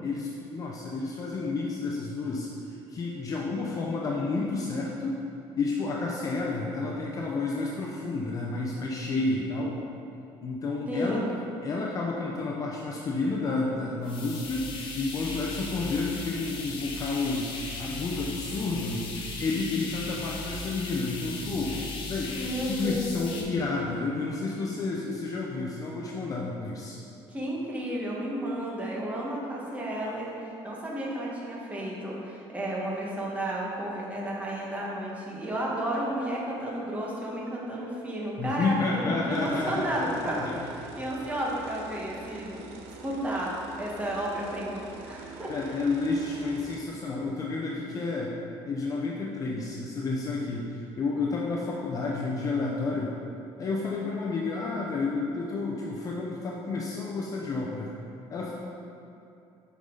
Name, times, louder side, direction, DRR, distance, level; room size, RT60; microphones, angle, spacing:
voice 1, 0.0-5.3 5.6-9.8 10.4-11.3 11.6-14.7 14.9-17.5 17.8-19.1 19.4-21.8 22.1-27.0 38.4-40.7 45.5-48.3 48.6-53.2 53.6-57.9 58.3-58.5, left 3 dB, 35° left, -3 dB, 0.7 m, -30 dB
voice 2, 10.9-11.3 22.4-23.4 27.3-40.4 41.0-42.7 43.0-45.8, right 1 dB, 15° right, -4 dB, 1.3 m, -32 dB
sound 1, 14.0-23.4, left 3 dB, 50° left, 1.1 m, -37 dB
sound 2, 39.3-46.8, right 3 dB, 80° right, 0.8 m, -45 dB
8.3 x 5.6 x 3.9 m, 2.6 s
cardioid pair, 150°, 10 cm